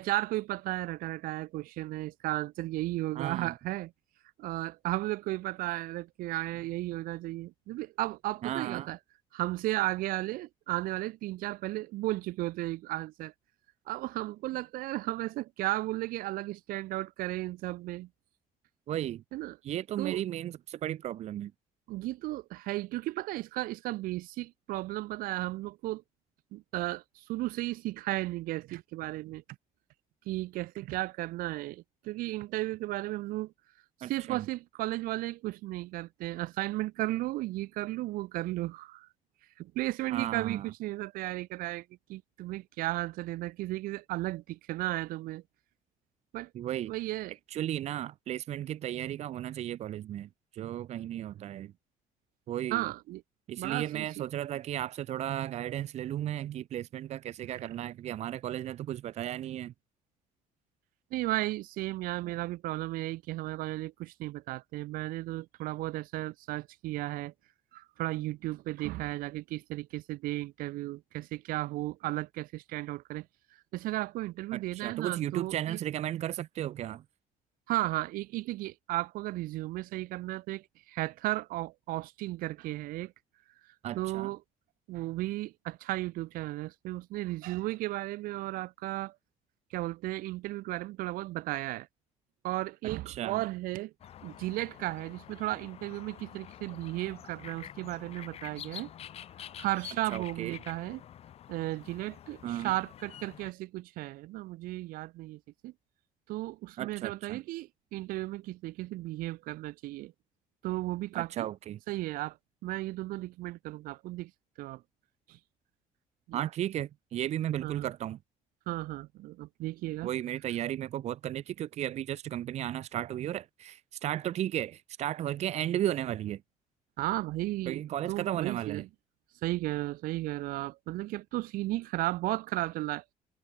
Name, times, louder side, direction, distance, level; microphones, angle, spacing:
voice 1, 0.0-3.9 4.4-9.0 9.3-13.3 13.9-18.1 19.3-19.6 20.0-20.2 21.9-26.0 26.5-29.4 30.3-33.5 34.0-39.1 39.6-45.4 46.3-46.5 46.9-47.4 52.7-53.2 53.6-54.2 57.5-57.6 61.1-67.3 67.7-73.3 73.7-75.8 77.7-83.1 84.0-84.4 84.9-89.2 89.7-91.9 92.4-93.9 94.2-98.9 99.6-101.0 101.5-105.7 106.3-110.1 110.6-111.5 111.9-112.4 112.6-114.3 114.6-114.8 115.3-115.4 116.3-116.4 117.6-117.9 118.7-120.1 127.0-128.9 129.4-133.0, right 18 dB, 75° right, 3.4 m, -34 dB
voice 2, 3.2-3.5 8.4-8.9 18.9-19.2 19.6-21.5 34.0-34.5 40.1-40.7 46.5-46.9 47.5-51.7 52.5-52.9 53.5-59.7 74.5-77.0 83.8-84.3 92.8-93.4 100.1-100.5 102.4-102.7 106.8-107.4 111.1-111.8 116.3-118.2 120.0-126.4 127.7-128.8, right 12 dB, 50° right, 1.9 m, -34 dB
sound 1, 94.0-103.5, left 10 dB, 45° left, 6.9 m, -48 dB
cardioid pair, 165°, 15 cm